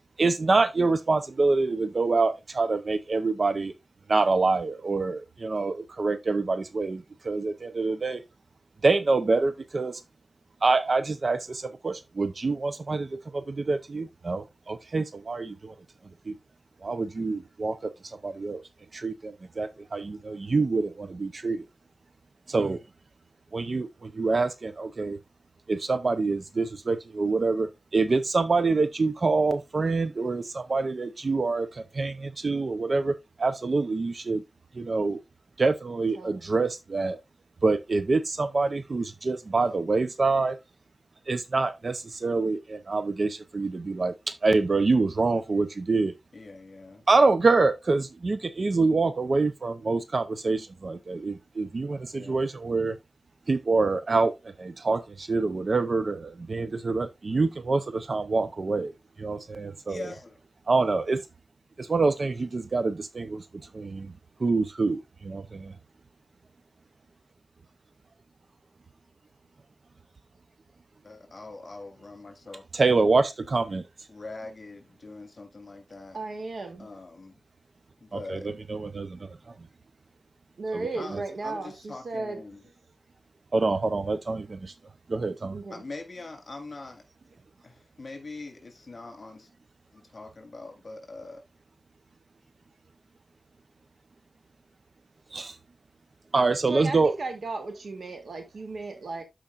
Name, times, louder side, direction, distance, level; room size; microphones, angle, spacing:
voice 1, 0.2-3.7 4.1-8.2 8.8-10.0 10.6-15.7 16.3-16.4 16.8-18.6 18.9-21.6 22.5-22.8 23.5-25.2 25.7-34.4 34.7-35.2 35.6-37.2 37.6-40.6 41.3-46.1 47.1-53.0 53.5-54.3 54.6-58.9 59.2-60.1 60.7-61.2 61.8-63.4 63.7-64.1 64.4-65.7 72.7-73.8 78.1-79.5 80.7-80.9 83.5-84.7 85.1-85.6 95.3-95.6 96.3-97.1, right 3 dB, 50° right, 0.7 m, -26 dB
voice 2, 36.1-36.6 76.1-76.9 80.6-82.7 85.5-85.8 96.7-99.2, right 3 dB, 80° right, 2.7 m, -35 dB
voice 3, 46.3-47.0 52.1-52.4 59.9-60.4 71.0-72.6 74.1-76.2 76.8-77.4 78.0-78.5 81.0-82.6 85.7-87.0 87.6-89.5 89.9-91.4, left 3 dB, 50° left, 3.3 m, -42 dB
13.0 x 5.1 x 2.5 m
wide cardioid pair, 85°, 0 cm